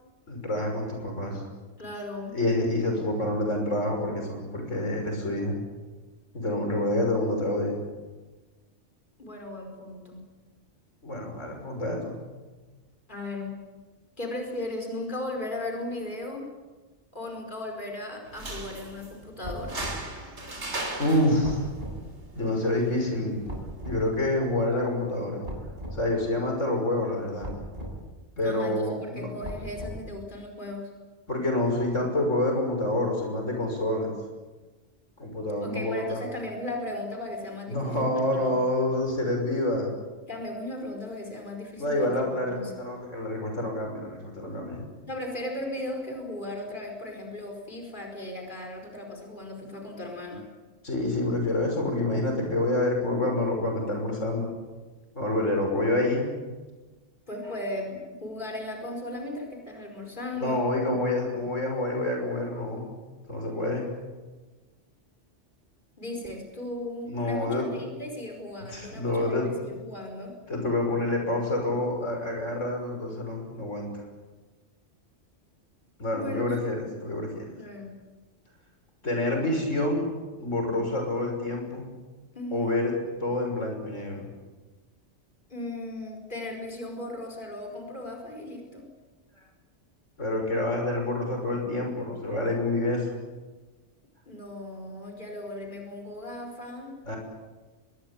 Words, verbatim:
Trabaja con tus papás. Claro. Y, y si tus papás no le dan trabajo porque, son, porque eres su hija. Y todo, recuerda que todo el mundo te odia. Bueno, buen punto. Bueno, vale, pregunta de tú. A ver, ¿qué prefieres? ¿Nunca volver a ver un video o nunca volver a, a jugar en una computadora? Uf, demasiado difícil. Yo creo que jugar en la computadora. O sea, yo soy amante de los juegos, la verdad. Pero. Ajá, entonces, ¿por qué no, coges esa si te gustan los juegos? Porque no soy tanto de juego de computadora, soy más de consolas. Computador Ok, no bueno, juego entonces tanto. cambiemos la pregunta para que sea más No, difícil. no, no, si eres viva. Cambiemos la pregunta para que sea más No, difícil igual la, la entonces. respuesta no, la respuesta no cambia, la respuesta no cambia. O sea, ¿prefieres ver videos que jugar otra vez, por ejemplo, FIFA, que a cada rato te la pasas jugando FIFA con tu hermano? Sí, sí, prefiero eso, porque imagínate que voy a ver por cuando, cuando está almorzando. Me volveré loco yo ahí. Pues puedes jugar en la consola mientras que estás No, almorzando. y cómo voy a, cómo voy a jugar y voy a comer, no, eso no se puede. Dices, tú una No, cucharadita y te, sigues jugando, una no, cucharadita y te, sigues jugando. te toca ponerle pausa a todo, a, a cada rato, entonces no, no aguanta. Bueno, ¿tú qué Bueno, sí. prefieres? ¿Tú qué prefieres? Mm. ¿Tener visión borrosa todo el tiempo o Ujú. ver todo en blanco y negro? Mm, tener visión borrosa, luego compro gafas y listo. Pero que la vas a tener borrosa todo el tiempo, no se vale muy bien eso. No, ya luego le me pongo gafas. Ah,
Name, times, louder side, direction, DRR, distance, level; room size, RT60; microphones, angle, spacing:
voice 1, 0.3-1.4 2.3-5.6 6.3-7.8 11.0-12.1 21.0-21.6 22.3-23.5 23.8-25.4 25.9-27.5 28.4-29.3 31.3-34.1 35.2-36.2 37.7-40.0 41.8-44.8 50.8-54.5 55.1-56.3 60.4-62.9 63.3-63.9 67.1-67.7 68.7-69.5 70.5-73.9 76.0-77.5 79.0-80.1 80.4-81.9 82.5-82.9 83.2-84.3 90.2-93.1 97.1-97.2, left 1 dB, 90° left, 2 dB, 6.5 m, -27 dB
voice 2, 1.8-2.4 9.2-10.2 12.7-12.8 13.1-13.5 14.2-16.5 17.1-19.8 28.4-30.9 35.6-38.1 38.4-38.6 40.3-42.7 45.1-50.4 57.3-60.6 66.0-70.3 76.1-76.5 76.8-77.0 77.5-78.0 82.3-82.8 85.5-88.9 94.3-96.9, left 1 dB, 40° left, 2 dB, 5.1 m, -36 dB
sound 1, 18.3-25.2, right 2 dB, 65° right, 3.8 m, -40 dB
sound 2, 19.4-20.1 21.4-22.0 23.5-24.0 25.4-26.0 27.4-28.0 29.4-30.2, equal, 40° right, 8.1 m, -37 dB
24.0 x 22.5 x 8.8 m, 1.3 s
omnidirectional pair, 1.3 m